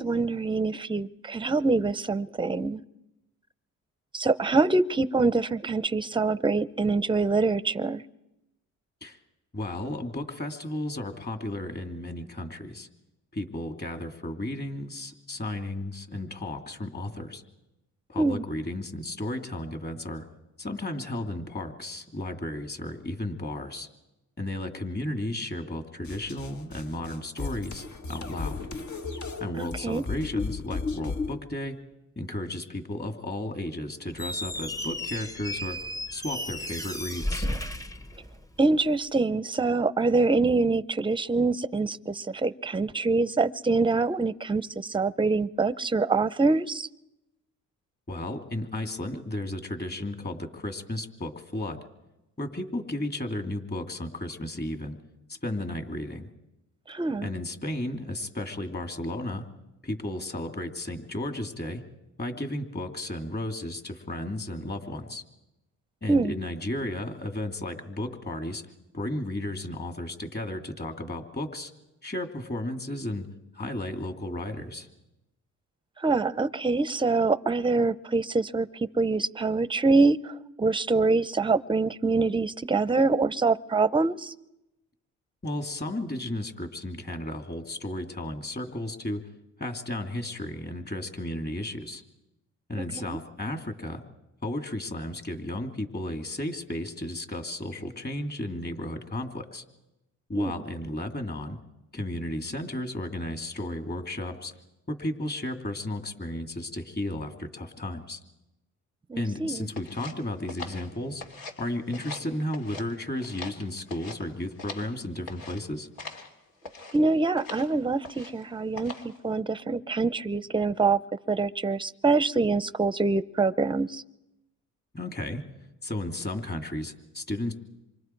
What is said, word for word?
wondering if you could help me with something. So, how do people in different countries celebrate and enjoy literature? Well, book festivals are popular in many countries. People gather for readings, signings, and talks from authors. Hmm, Public readings and storytelling events are sometimes held in parks, libraries, or even bars, and they let communities share both traditional and modern stories out loud. And world okay. celebrations like World Book Day encourages people of all ages to dress up as book characters or swap their favorite reads. Interesting. So, are there any unique traditions in specific countries that stand out when it comes to celebrating books or authors? Well, in Iceland, there's a tradition called the Christmas Book Flood, where people give each other new books on Christmas Eve and spend the night reading. Huh. And in Spain, especially Barcelona, people celebrate Saint George's Day by giving books and roses to friends and loved ones. And Hmm. in Nigeria, events like book parties bring readers and authors together to talk about books, share performances, and highlight local writers. Huh. Okay. So, are there places where people use poetry or stories to help bring communities together or solve problems? While some Indigenous groups in Canada hold storytelling circles to pass down history and address community issues. And in Okay. South Africa, poetry slams give young people a safe space to discuss social change and neighborhood conflicts. Hmm. While in Lebanon, community centers organize story workshops where people share personal experiences to heal after tough times. I And see. since we've talked about these examples, are you interested in how literature is used in schools or youth programs in different places? You know, yeah, I would love to hear how young people in different countries get involved with literature, especially in schools or youth programs. Okay, so in some countries, students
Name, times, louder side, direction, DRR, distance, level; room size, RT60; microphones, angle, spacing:
voice 1, 0.0-2.8 4.1-8.0 18.2-18.4 29.6-30.0 38.6-46.9 56.9-57.3 66.1-66.3 76.0-84.3 93.0-93.2 100.4-100.6 109.1-109.7 116.9-121.0 121.3-124.0, right 3 dB, 15° right, 15 dB, 0.7 m, -25 dB
voice 2, 9.5-12.9 13.3-17.4 18.1-20.2 20.6-23.9 24.4-28.6 29.4-31.8 32.2-35.8 36.1-37.5 48.1-51.8 52.4-55.0 55.3-56.3 57.2-59.4 59.8-61.8 62.2-65.2 66.0-68.6 68.9-71.7 72.0-73.3 73.5-74.9 85.4-89.2 89.6-92.0 92.7-94.0 94.4-99.6 100.3-101.6 101.9-104.5 104.9-108.2 109.2-111.2 111.6-115.9 124.9-125.4 125.8-127.5, left 1 dB, 30° left, 4 dB, 3.0 m, -34 dB
sound 1, 26.0-31.4, left 4 dB, 55° left, 1.8 m, -34 dB
Squeak, 34.1-38.8, left 1 dB, 10° left, 0.9 m, -34 dB
sound 2, 109.7-111.6 111.9-112.9 113.2-114.9 115.3-115.6 116.0-116.3 116.6-117.0 117.4-117.7 118.0-118.4 118.8-119.2, left 3 dB, 80° left, 2.7 m, -42 dB
28.0 x 24.5 x 4.7 m, 0.94 s
cardioid pair, 75°, 34 cm